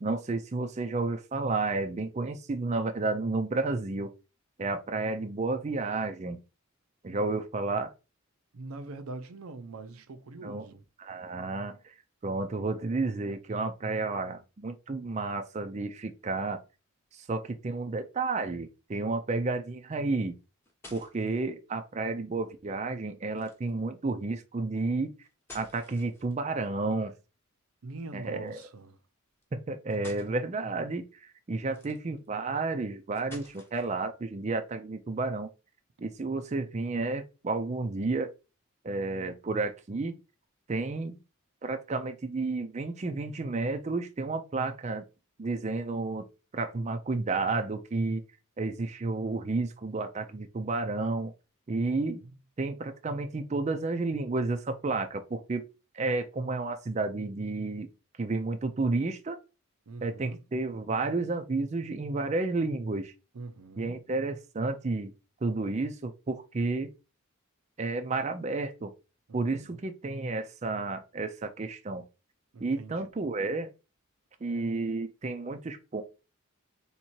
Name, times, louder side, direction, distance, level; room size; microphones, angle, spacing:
voice 1, 0.0-4.1 4.6-6.4 7.0-7.9 10.4-10.7 11.0-12.0 12.2-16.6 17.1-20.3 20.9-25.1 25.5-27.1 28.1-28.6 29.5-35.5 36.0-38.3 38.8-40.1 40.7-41.2 41.6-45.0 45.4-46.2 46.5-48.2 48.6-51.3 51.7-52.2 52.6-55.6 55.9-57.9 58.2-59.4 60.0-63.1 63.8-65.1 65.4-66.9 67.8-68.9 69.3-72.0 72.6-73.7 74.4-76.0, right 3 dB, 30° right, 0.4 m, -31 dB
voice 2, 8.5-10.8 27.8-29.0 52.2-52.3 59.9-60.4 63.3-64.0 69.3-69.8 72.5-73.1, right 3 dB, 80° right, 0.5 m, -43 dB
sound 1, 20.4-21.4 23.3-23.8 25.2-26.6 28.5-28.7 29.4-29.5 29.9-30.3 31.6-32.3 33.1-34.0, left 2 dB, 10° left, 0.9 m, -51 dB
3.6 x 2.8 x 4.4 m
head